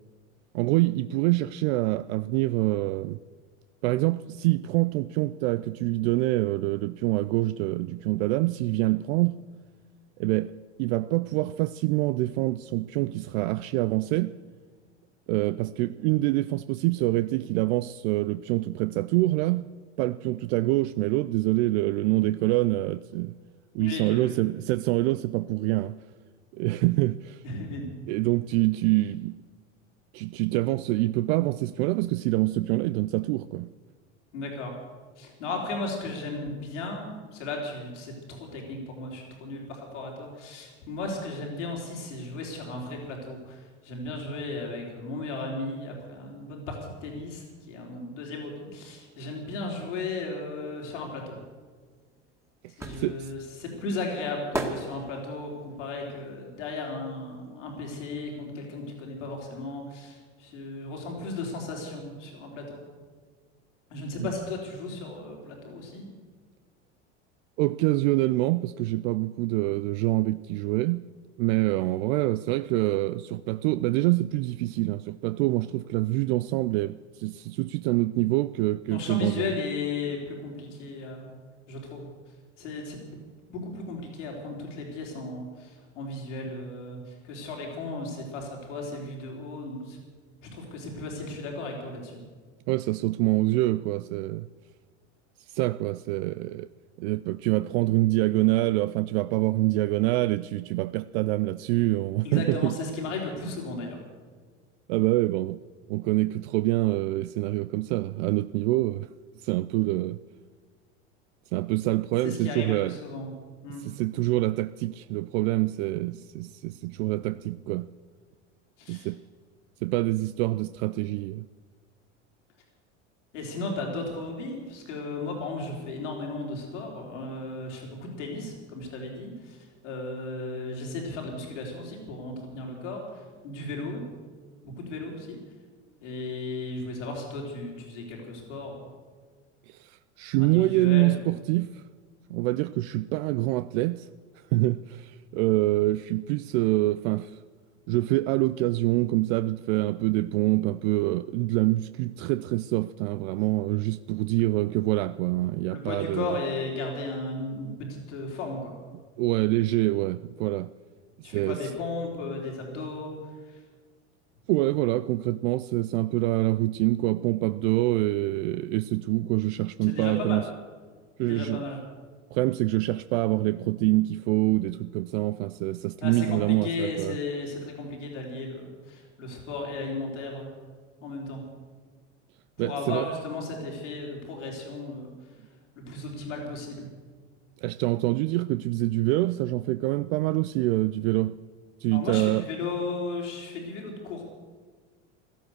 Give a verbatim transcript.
En gros, il, il pourrait chercher à, à venir. euh, Par exemple, s'il prend ton pion que, t'as- que tu lui donnais, euh, le, le pion à gauche de- du pion de la dame, s'il vient le prendre, eh ben, il va pas pouvoir facilement défendre son pion qui sera archi avancé. Euh, parce qu'une des défenses possibles, ça aurait été qu'il avance euh, le pion tout près de sa tour, là. Pas le pion tout à gauche, mais l'autre. Désolé, le, le nom des colonnes, euh, tu- huit cents Elo, Oui, c'est- sept cents Elo, c'est pas pour rien. Hein. Et donc, tu, tu, tu, tu t'avances. Il peut pas avancer ce pion-là, parce que s'il avance ce pion-là, il donne sa tour, quoi. d'accord. Non, après, moi, ce que j'aime bien, parce que là, tu, c'est trop technique pour moi, je suis trop nul par rapport à toi. Moi, ce que j'aime bien aussi, c'est jouer sur un vrai plateau. J'aime bien jouer avec mon meilleur ami après une bonne partie de tennis, qui est mon deuxième hobby. J'aime bien jouer euh, sur un plateau. Je- C'est C'est plus agréable de jouer sur un plateau comparé que derrière un, un P C contre quelqu'un que tu connais pas forcément. Je, je ressens plus de sensations sur un plateau. Je ne sais pas si toi tu joues sur euh, plateau aussi. Occasionnellement, parce que j'ai pas beaucoup de, de gens avec qui jouer. Mais euh, en vrai, euh, c'est vrai que euh, sur plateau, bah déjà c'est plus difficile. Hein. Sur plateau, moi je trouve que la vue d'ensemble, est- c'est c'est tout de suite un autre niveau que, que, Ton que champ dans un. visuel est plus compliqué, euh, je trouve. C'est c'est beaucoup plus compliqué à prendre toutes les pièces en, en visuel euh, que sur l'écran. C'est face à toi, c'est vu de haut. Donc c'est- je trouve que c'est plus facile. Je suis d'accord avec toi là-dessus. Ouais, ça saute moins aux yeux, quoi. C'est c'est ça, quoi. C'est et tu vas prendre une diagonale, enfin tu vas pas avoir une diagonale et tu, tu vas perdre ta dame là-dessus. On- Exactement, c'est ce qui m'arrive le plus souvent d'ailleurs. Ah bah ouais, bon, on connaît que trop bien euh, les scénarios comme ça. À notre niveau, euh, c'est un peu le, c'est un peu ça le C'est problème. ce C'est qui toujours arrive le plus la, souvent. Hmm. c'est c'est toujours la tactique. Le problème, c'est c'est c'est- c'est toujours la tactique, quoi. C'est c'est- c'est pas des histoires de stratégie. Et sinon, tu as d'autres hobbies? Parce que moi, par exemple, je fais énormément de sport. Euh, je fais beaucoup de tennis, comme je t'avais dit. Euh, j'essaie de faire de la musculation aussi pour entretenir le corps. Du vélo, beaucoup de vélo aussi. Et je voulais savoir si toi, tu, tu faisais quelques sports Je suis moyennement individuels. sportif. On va dire que je suis pas un grand athlète. Euh, je suis plus, euh, enfin, je fais à l'occasion, comme ça, vite fait, un peu des pompes, un peu euh, de la muscu très très soft, hein, vraiment, euh, juste pour dire euh, que voilà, quoi. Hein, il n'y a Le poids pas du corps de, et garder un- une petite euh, forme, quoi. ouais, léger, ouais, voilà. Tu fais C'est, quoi? Des c'est- pompes, euh, des abdos? ouais, voilà, concrètement, c'est c'est un peu la, la routine, quoi, pompe abdos et, et c'est tout, quoi. Je cherche C'est même pas déjà à pas commencer. mal. C'est Je, déjà je- pas Le mal. problème, c'est que je cherche pas à avoir les protéines qu'il faut ou des trucs comme ça. Enfin, c'est- ça se Ah, c'est limite vraiment à ça, compliqué, quoi. c'est c'est très compliqué d'allier le, le sport et l'alimentaire euh, en même temps, Ben, pour c'est avoir vrai. justement cet effet de progression euh, le plus optimal possible. Ah, je t'ai entendu dire que tu faisais du vélo. Ça, j'en fais quand même pas mal aussi, euh, du vélo. Tu Alors moi je fais du t'as... vélo, je fais du vélo de course.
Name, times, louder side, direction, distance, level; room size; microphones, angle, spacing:
voice 1, 0.5-3.2 3.8-9.4 10.2-10.5 10.8-14.4 15.3-19.7 20.0-23.3 23.7-26.0 26.5-27.4 28.1-29.4 30.1-33.7 53.0-53.3 67.6-71.0 71.4-79.5 92.7-94.5 95.5-96.7 97.0-102.8 104.9-105.6 105.9-109.1 109.4-110.2 111.5-113.0 113.8-117.9 118.9-119.2 119.8-121.5 139.7-139.9 140.2-141.8 142.3-144.1 144.5-147.3 147.9-156.4 159.2-160.7 161.2-161.6 164.5-170.4 171.2-171.6 172.3-177.2 182.6-183.1 187.6-191.4 191.8-192.5, right 18 dB, 60° right, 0.5 m, -25 dB
voice 2, 23.8-24.4 27.4-27.9 34.3-34.8 35.2-51.4 52.7-62.8 63.9-66.1 78.9-81.3 81.7-82.1 82.6-83.0 83.5-90.0 90.4-92.2 102.2-104.0 112.2-113.3 113.6-113.8 118.8-119.1 123.3-134.0 134.6-135.4 136.0-138.8 140.4-141.3 155.7-158.7 161.2-163.6 169.8-170.4 171.2-171.8 176.0-180.5 181.0-181.4 182.6-185.4 185.8-186.9 191.9-194.2, left 2 dB, 80° left, 4.0 m, -35 dB
sound 1, 51.9-57.8 58.1-59.7 59.9-60.0, right 1 dB, 5° right, 2.1 m, -37 dB
16.5 x 13.0 x 6.6 m
hypercardioid pair, 90°, 36 cm